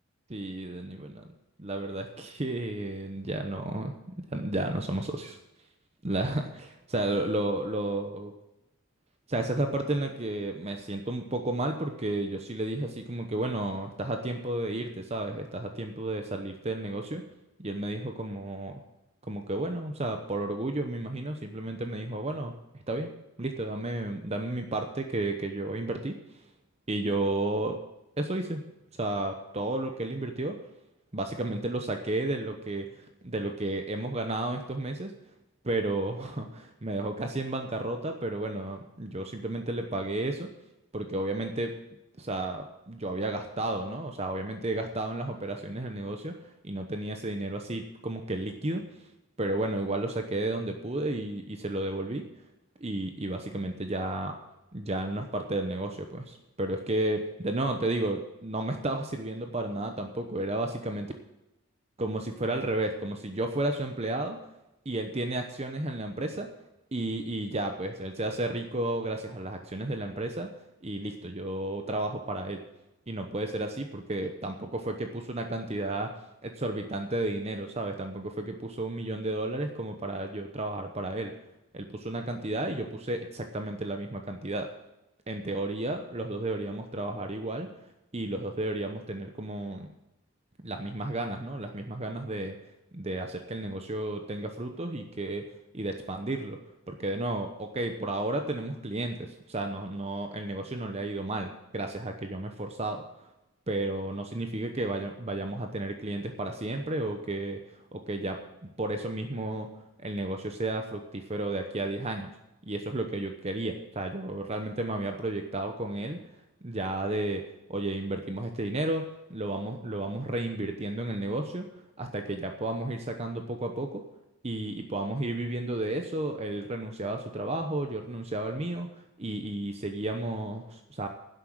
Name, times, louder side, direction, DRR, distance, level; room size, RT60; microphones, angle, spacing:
voice 1, 0.3-1.2 1.6-5.4 6.0-8.3 9.3-17.2 17.6-18.7 19.3-22.5 22.9-23.1 23.4-26.2 26.9-27.8 28.2-28.6 28.9-30.5 31.1-35.1 35.6-40.5 40.9-41.7 42.2-46.3 46.6-49.1 49.4-52.2 52.8-54.3 54.7-61.1 62.0-64.4 64.9-66.5 66.9-70.5 70.8-72.6 73.1-76.1 76.4-81.3 81.7-84.7 85.3-87.7 88.1-89.9 90.6-92.5 92.9-95.4 95.7-96.6 96.9-103.0 103.7-107.6 107.9-108.4 108.8-109.7 110.0-112.3 112.6-116.2 116.6-117.4 117.7-119.0 119.3-121.7 122.0-124.0 124.4-131.1, right 2 dB, 30° right, 5 dB, 0.9 m, -32 dB
11.0 x 7.8 x 7.7 m, 0.93 s
head